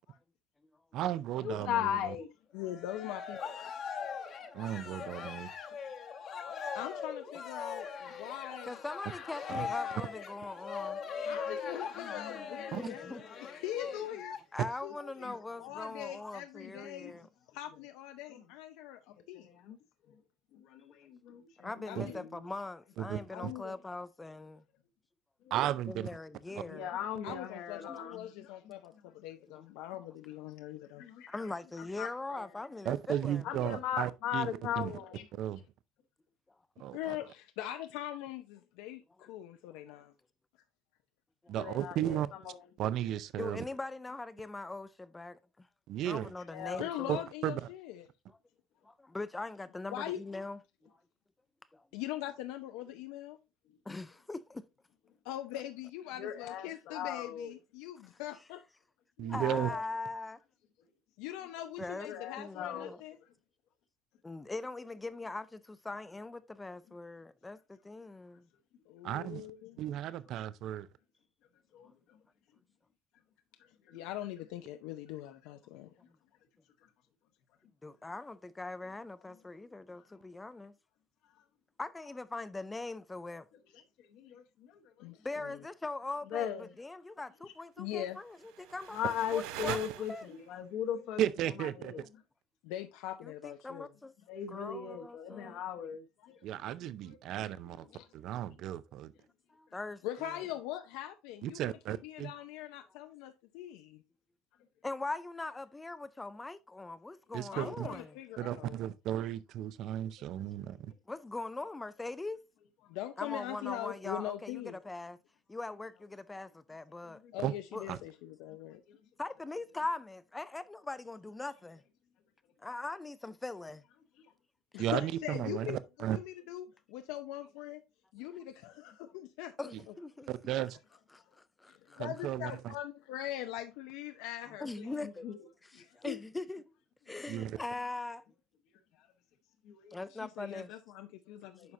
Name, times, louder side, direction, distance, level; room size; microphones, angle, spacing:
voice 1, 0.9-2.1 4.5-5.5 9.5-9.7 12.7-12.8 22.0-22.1 23.0-23.5 25.5-26.1 26.6-26.7 32.9-34.5 34.8-34.9 35.3-35.6 36.8-37.2 41.5-42.3 42.8-43.6 45.9-46.3 47.1-47.6 59.2-59.7 69.0-69.5 69.8-70.9 89.7-89.8 91.2-91.9 96.4-97.9 98.1-99.1 101.4-102.3 107.3-107.9 108.4-110.9 117.4-117.5 117.9-118.0 124.8-126.2 130.3-130.8 132.0-132.7 137.3-137.6, right 12 dB, 45° right, 0.5 m, -35 dB
voice 2, 1.4-2.3 11.3-11.4 12.0-12.3 15.3-15.4 16.6-17.1 18.3-18.4 19.3-19.8 20.5-22.4 26.6-28.5 31.0-31.2 32.0-32.5 33.4-35.2 41.6-42.6 46.5-47.1 56.2-57.5 62.0-63.0 71.7-71.9 73.9-74.0 84.1-84.4 84.7-84.8 86.3-86.7 88.9-91.2 91.6-92.0 94.3-96.4 97.9-98.1 117.2-117.3 118.7-119.0 135.0-135.4 139.6-140.0 141.6-141.7, left 9 dB, 55° left, 1.0 m, -38 dB
voice 3, 2.5-4.0 6.7-8.8 11.2-14.4 14.8-17.1 17.5-19.5 21.9-22.3 23.3-23.8 27.2-31.3 35.1-35.2 36.9-40.1 46.8-48.1 49.9-50.2 51.9-53.4 55.2-58.6 59.2-59.8 61.2-63.2 68.9-69.8 73.9-75.9 85.0-85.6 87.8-88.2 92.6-93.9 97.9-98.1 100.0-101.8 102.0-104.0 107.5-108.8 112.9-114.8 117.3-118.8 124.7-125.8 126.1-127.8 128.1-129.5 132.0-135.0 135.7-136.2 140.2-141.7, left 13 dB, 75° left, 0.6 m, -42 dB
Cheering, 2.6-14.4, left 6 dB, 35° left, 1.0 m, -40 dB
voice 4, 8.7-11.0 12.8-13.2 14.5-17.3 21.6-24.6 25.9-26.9 27.9-28.0 31.3-33.5 39.7-39.8 41.4-41.5 43.4-45.7 46.0-47.2 48.3-48.4 48.8-50.6 51.7-51.8 53.9-54.6 59.3-60.4 61.8-62.1 62.4-63.0 64.2-68.5 77.8-80.7 81.8-83.5 85.2-89.0 89.3-90.3 93.2-94.1 94.5-95.6 98.2-98.3 99.5-100.4 104.8-108.2 111.1-112.4 113.2-115.2 115.5-117.2 117.7-118.0 119.2-121.8 122.6-123.8 129.6-130.3 131.1-132.0 134.6-135.3 135.6-136.7 137.1-138.2 139.9-140.7, left 2 dB, 10° left, 0.3 m, -41 dB
sound 1, 88.2-90.6, right 12 dB, 75° right, 0.8 m, -43 dB
9.5 x 5.7 x 2.6 m
cardioid pair, 170°, 0 cm